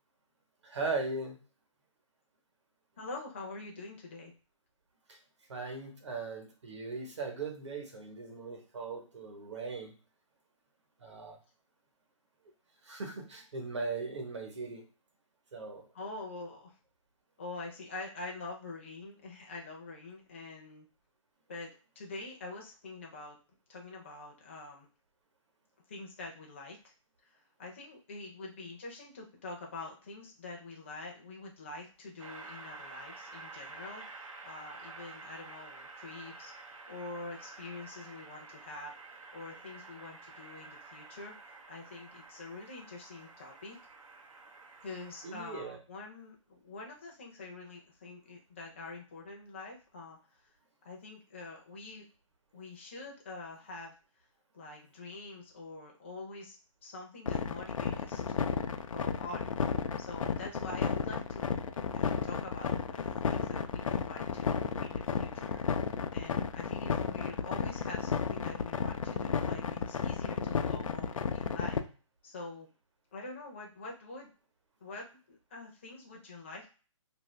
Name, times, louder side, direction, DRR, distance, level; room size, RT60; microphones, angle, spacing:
voice 1, 0.6-1.4 5.1-5.2 5.5-9.9 11.0-11.4 12.9-14.9 15.5-15.9 45.2-45.8, right 3 dB, 60° right, 2 dB, 1.0 m, -38 dB
voice 2, 3.0-4.3 15.9-16.8 17.4-20.9 21.5-23.4 23.7-24.9 25.9-26.9 27.2-36.5 36.9-43.8 44.8-50.5 50.8-52.1 52.5-53.9 54.5-59.5 60.0-61.6 61.9-65.6 66.1-71.8 72.2-72.7 73.1-74.3 74.8-76.7, left 3 dB, 25° left, -1 dB, 0.5 m, -45 dB
Train, 32.2-45.6, right 3 dB, 85° right, 0.7 m, -50 dB
sound 1, 57.3-71.8, left 6 dB, 90° left, 0.5 m, -32 dB
2.6 x 2.4 x 3.2 m, 0.36 s
hypercardioid pair, 170°, 17 cm